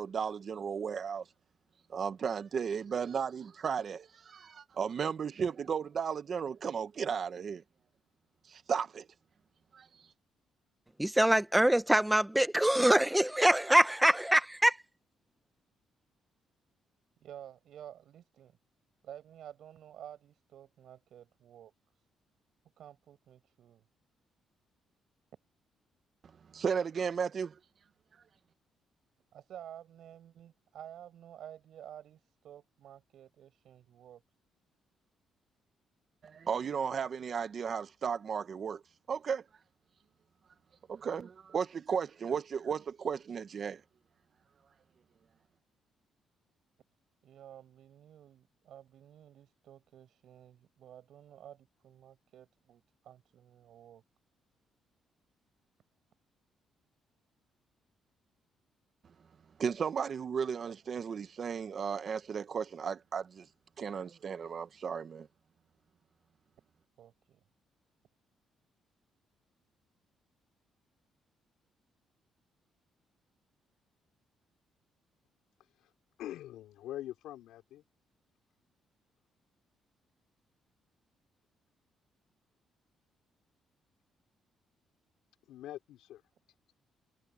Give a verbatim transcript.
Dollar General warehouse. I'm trying to tell you, they better not even try that. A membership to go to Dollar General? Come on, get out of here. Stop it. You sound like Ernest talking about Bitcoin. yeah, yeah, listen. Like me, I don't know how this stock market works. Who can put me through? Say that again, Matthew. I said I have no, I have no idea how this stock market exchange works. Oh, you don't have any idea how the stock market works? Okay. Okay. What's your question? What's your What's the question that you have? Yeah, I've been new. I've been new in this stock exchange, but I don't know how the pre-market with Antonio work. Can somebody who really understands what he's saying uh, answer that question? I, I just can't understand it. I'm sorry, man. Okay. Where are you from, Matthew? Matthew, sir.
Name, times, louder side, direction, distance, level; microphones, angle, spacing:
voice 1, 0.0-1.2 1.9-7.6 8.5-9.1 9.7-9.9 26.5-27.6 36.2-38.8 39.1-39.4 40.9-43.8 59.6-63.5 63.8-65.3, right 6 dB, 50° right, 1.1 m, -34 dB
voice 2, 11.0-14.8, right 1 dB, 5° right, 0.9 m, -24 dB
voice 3, 17.2-18.6 19.0-21.7 22.8-23.8 29.3-34.2 47.2-54.0 60.6-60.8 67.0-67.4, right 10 dB, 70° right, 7.5 m, -52 dB
voice 4, 75.6-75.9 76.2-77.8 85.5-86.2, left 13 dB, 85° left, 4.9 m, -44 dB
cardioid pair, 90°, 0 cm